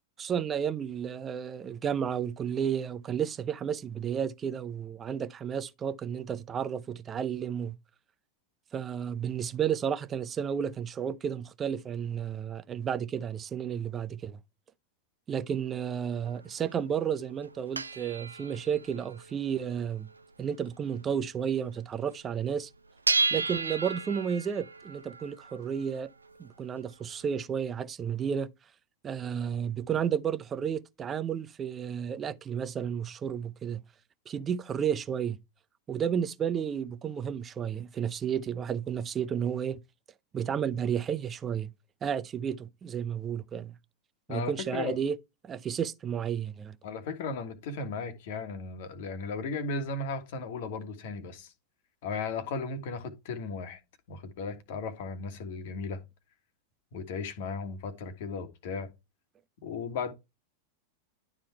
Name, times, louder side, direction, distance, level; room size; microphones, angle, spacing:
voice 1, 0.2-7.8 8.7-14.4 15.3-20.1 20.4-22.7 23.3-26.1 26.4-28.5 29.0-33.8 34.3-35.4 35.9-39.8 40.3-41.7 42.0-43.8 44.3-45.2 45.4-46.8, right 8 dB, 25° right, 0.6 m, -32 dB
sound 1, 16.2-21.8 22.1-22.2 22.5-27.3, right 4 dB, 80° right, 0.5 m, -35 dB
voice 2, 44.3-45.0 46.8-51.5 52.0-53.8 54.1-56.0 56.9-58.9 59.6-60.1, left 4 dB, 50° left, 1.6 m, -36 dB
11.5 x 3.8 x 4.5 m
figure-of-eight pair, 90°, 0 cm